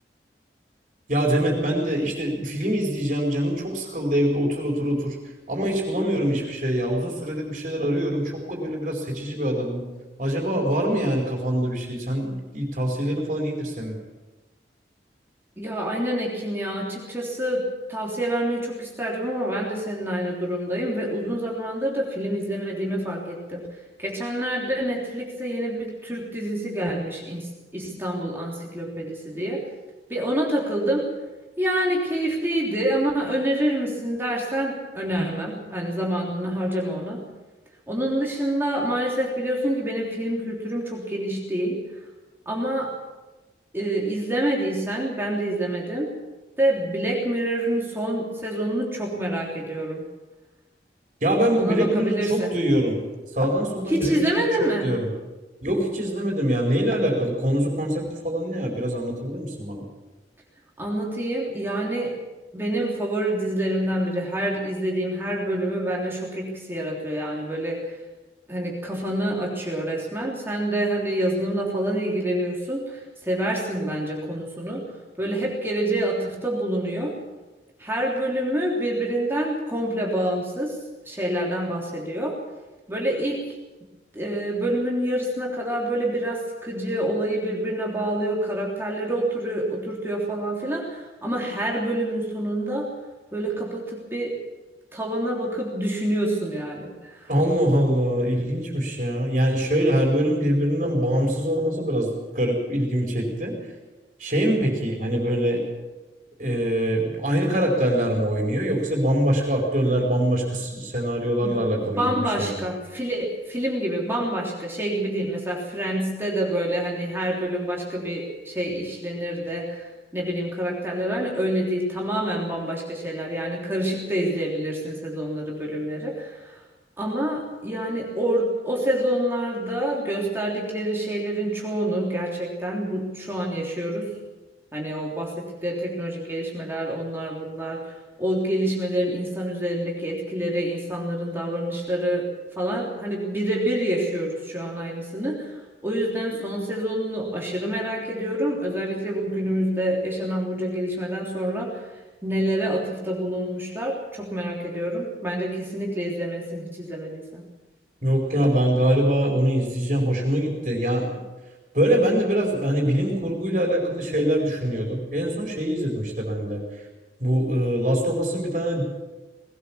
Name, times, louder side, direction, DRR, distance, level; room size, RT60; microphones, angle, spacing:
voice 1, 1.1-5.2 5.5-9.8 10.2-14.0 51.2-53.0 53.3-55.1 55.6-59.8 97.3-103.6 104.2-105.6 106.4-112.6 158.0-161.1 161.7-166.8 167.2-168.8, equal, 45° right, -1 dB, 4.4 m, -24 dB
voice 2, 15.6-23.7 24.0-29.6 30.1-31.0 31.6-37.3 37.9-41.8 42.4-42.9 43.7-46.1 46.6-50.0 51.6-52.6 53.9-55.0 60.8-62.2 62.5-67.9 68.5-74.8 75.2-77.2 77.8-80.8 81.0-82.3 82.9-83.6 84.1-92.9 93.3-94.4 94.9-97.3 111.4-126.6 127.0-134.1 134.7-142.3 142.6-151.8 152.2-157.4, right 1 dB, 15° right, -3 dB, 3.4 m, -27 dB
20.0 x 18.5 x 7.2 m, 1.2 s
head